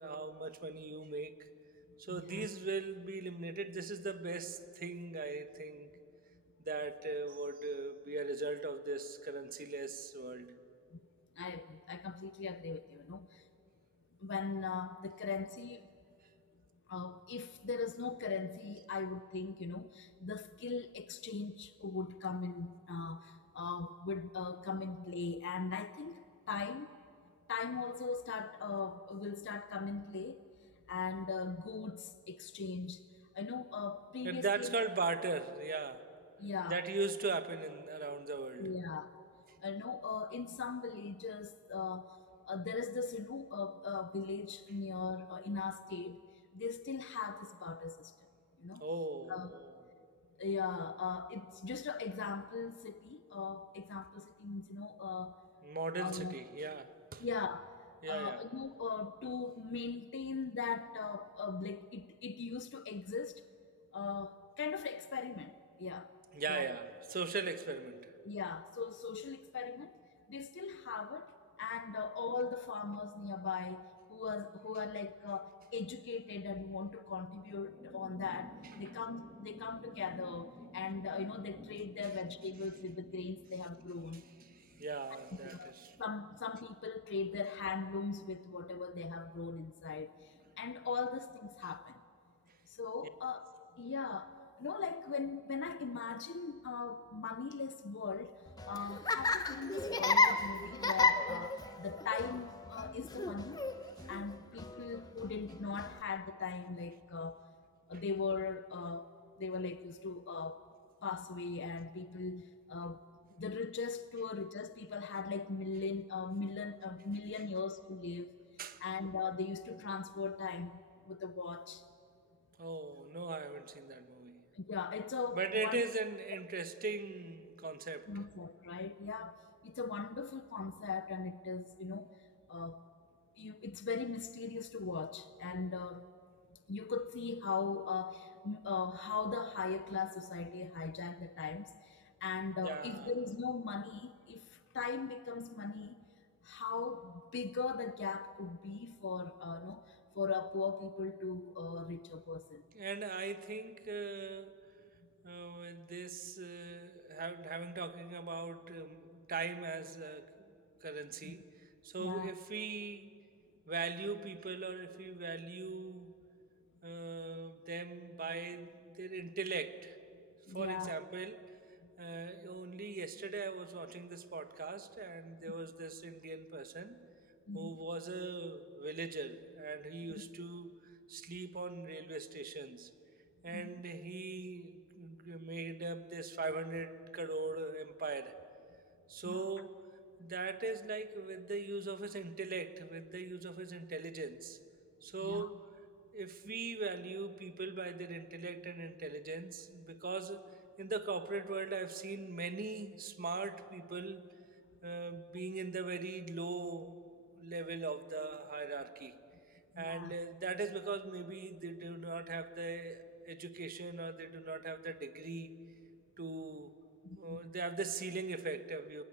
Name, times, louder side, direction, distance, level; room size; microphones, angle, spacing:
voice 1, 0.0-1.5 2.0-5.9 6.6-10.6 34.2-36.1 36.7-38.7 48.8-49.8 55.6-57.3 58.0-58.4 66.3-68.1 84.1-84.2 84.5-86.0 104.0-104.1 107.9-108.1 118.6-118.8 122.6-124.4 125.3-128.1 142.6-143.1 152.7-154.6 155.2-160.5 160.8-161.5 161.8-163.2 163.7-166.1 166.8-170.0 170.5-171.4 172.0-177.1 177.5-180.7 181.1-182.9 183.4-188.4 189.1-189.8 190.2-194.6 195.0-195.6 196.1-200.4 200.8-204.3 204.8-207.0 207.4-209.2 209.8-215.5 216.2-216.7 217.2-219.0, right 3 dB, 40° right, 1.1 m, -40 dB
voice 2, 2.1-2.5 11.4-13.4 14.2-15.8 16.9-26.2 26.5-26.9 27.5-30.4 30.9-33.0 33.3-34.7 36.4-36.8 38.6-39.1 39.6-42.1 42.4-46.2 46.5-48.1 48.6-48.8 49.3-49.5 50.4-55.4 56.0-56.3 57.2-57.7 58.1-63.4 63.9-65.5 65.8-66.1 66.5-66.7 68.2-69.9 70.3-71.3 71.6-84.2 85.4-85.7 86.0-92.0 92.7-93.5 93.8-98.4 98.7-103.6 104.1-107.4 107.9-109.1 109.4-110.6 111.0-113.0 113.4-118.3 118.8-121.8 124.5-125.8 128.1-132.1 132.5-132.8 133.4-136.1 136.7-146.0 146.4-152.6 161.2-161.3 162.0-162.3 170.5-170.9 177.5-177.7 183.5-183.8 189.2-189.5 195.2-195.5 209.7-210.1 217.0-217.5, left 5 dB, 55° left, 0.6 m, -40 dB
sound 1, 74.4-75.3 75.9-76.3 77.1-88.2 88.5-89.0 89.3-89.4 89.9-90.5, left 1 dB, 20° right, 6.9 m, -55 dB
Laughter, 98.5-106.0, left 3 dB, 15° left, 0.9 m, -34 dB
28.0 x 22.0 x 9.7 m
head